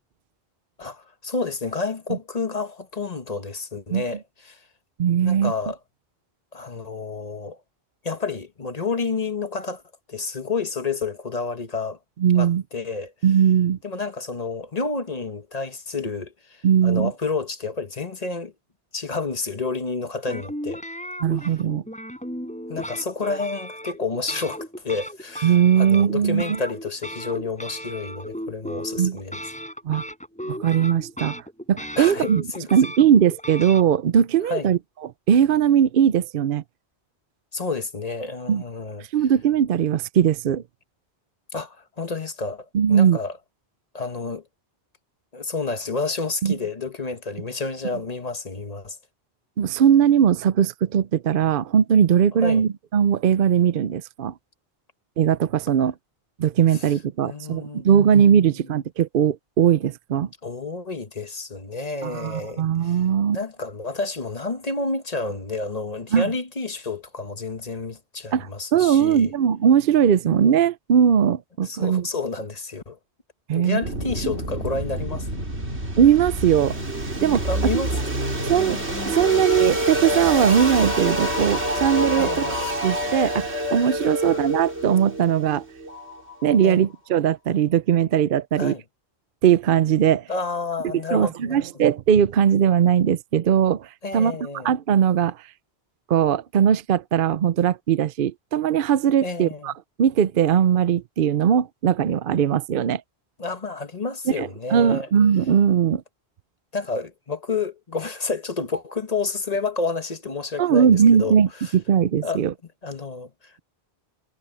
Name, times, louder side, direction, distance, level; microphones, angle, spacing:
voice 1, 0.8-4.6 5.2-5.8 6.5-7.6 8.0-9.8 10.1-12.0 12.3-13.1 13.8-18.5 18.9-20.8 22.7-29.4 32.0-32.7 34.4-34.8 37.5-39.1 41.5-43.4 43.9-44.4 45.3-49.0 52.4-52.7 57.2-58.6 60.4-63.0 63.3-69.3 71.6-73.0 73.5-75.3 77.4-78.1 82.1-82.7 84.1-84.4 86.6-86.9 88.6-88.8 90.3-91.7 94.0-94.8 99.2-99.7 103.4-105.1 106.7-111.7 112.2-112.4 112.8-113.6, left 4 dB, 40° left, 1.3 m, -30 dB
voice 2, 5.0-5.5 12.2-12.6 13.2-13.8 16.6-17.1 21.2-21.8 25.4-26.4 29.0-29.2 29.8-30.0 30.5-31.4 31.7-32.4 32.7-34.8 35.3-36.6 38.5-38.6 39.1-40.6 42.7-43.2 46.4-46.5 49.6-54.3 55.2-55.9 56.4-60.3 62.0-63.4 66.1-66.3 68.3-72.1 73.5-73.8 74.2-74.3 76.0-76.8 77.2-77.5 78.4-78.8 79.1-82.5 82.8-85.6 86.4-88.7 89.4-90.2 91.1-94.3 94.6-95.4 96.1-99.7 100.0-103.0 104.3-106.0 110.6-112.5, right 8 dB, 60° right, 0.8 m, -19 dB
sound 1, 20.3-33.8, equal, 5° left, 6.4 m, -35 dB
sound 2, 73.8-86.6, equal, 90° right, 4.3 m, -27 dB
omnidirectional pair, 1.1 m